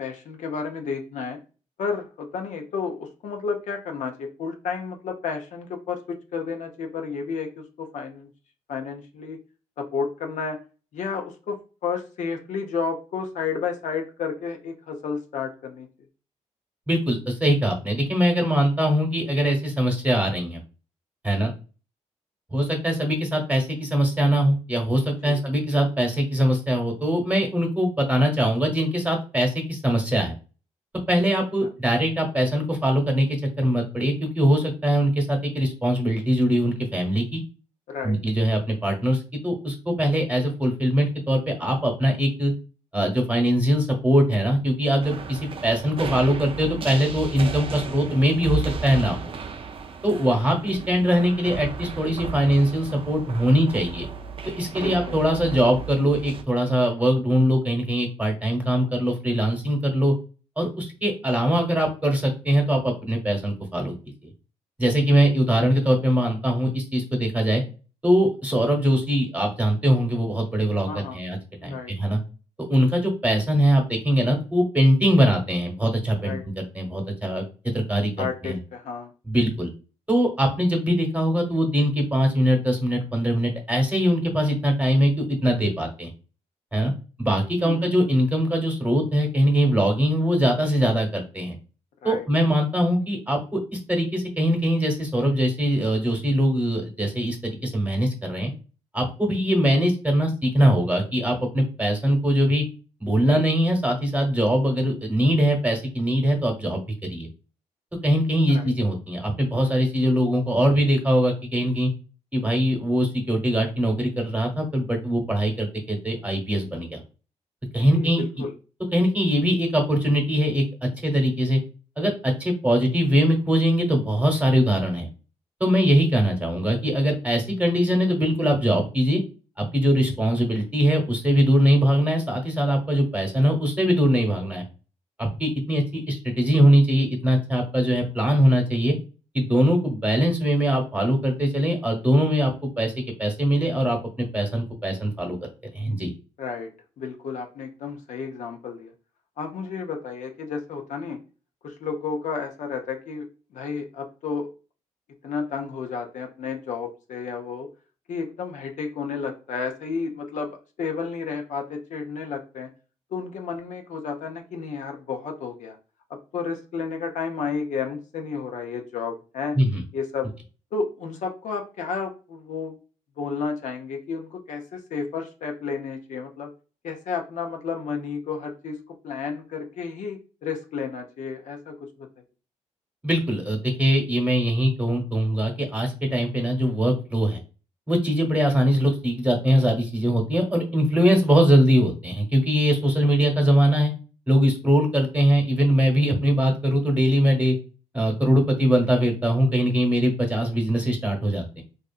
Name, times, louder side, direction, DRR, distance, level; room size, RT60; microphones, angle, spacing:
voice 1, 0.0-1.4 1.8-8.3 8.7-9.4 9.8-10.6 10.9-15.9 25.2-25.4 37.9-38.2 54.8-55.2 65.2-65.3 70.8-71.2 71.6-71.9 76.2-76.4 78.2-79.1 87.6-87.9 92.0-92.2 108.5-108.7 117.8-118.5 146.4-146.7 147.0-148.9 149.4-151.2 151.6-153.3 153.5-154.5 155.2-157.7 158.1-162.7 163.1-165.8 166.1-169.6 169.9-170.3 170.7-172.7 173.2-176.5 176.8-178.8 179.0-182.1, left 5 dB, 70° left, 4 dB, 0.5 m, -31 dB
voice 2, 16.9-20.6 21.2-21.5 22.5-30.3 31.1-37.4 38.0-42.5 42.9-49.3 50.0-54.1 54.6-60.1 60.6-63.9 64.8-67.6 68.0-71.4 71.6-72.2 72.7-77.4 77.7-78.6 79.3-79.7 80.1-86.1 86.7-86.9 87.2-91.5 92.0-98.5 98.9-102.6 103.0-106.8 107.1-107.3 108.0-111.9 112.3-117.0 117.7-118.2 118.9-121.6 122.0-125.1 125.6-129.2 129.6-134.6 135.2-138.9 139.3-142.9 143.2-145.4 145.7-146.1 169.6-169.8 183.0-187.4 187.9-193.9 194.3-197.6 197.9-201.6, equal, 10° right, 2 dB, 1.0 m, -22 dB
sound 1, 45.0-56.4, right 5 dB, 45° right, 0.4 m, -34 dB
2.6 x 2.4 x 2.4 m, 0.34 s
cardioid pair, 75°, 13 cm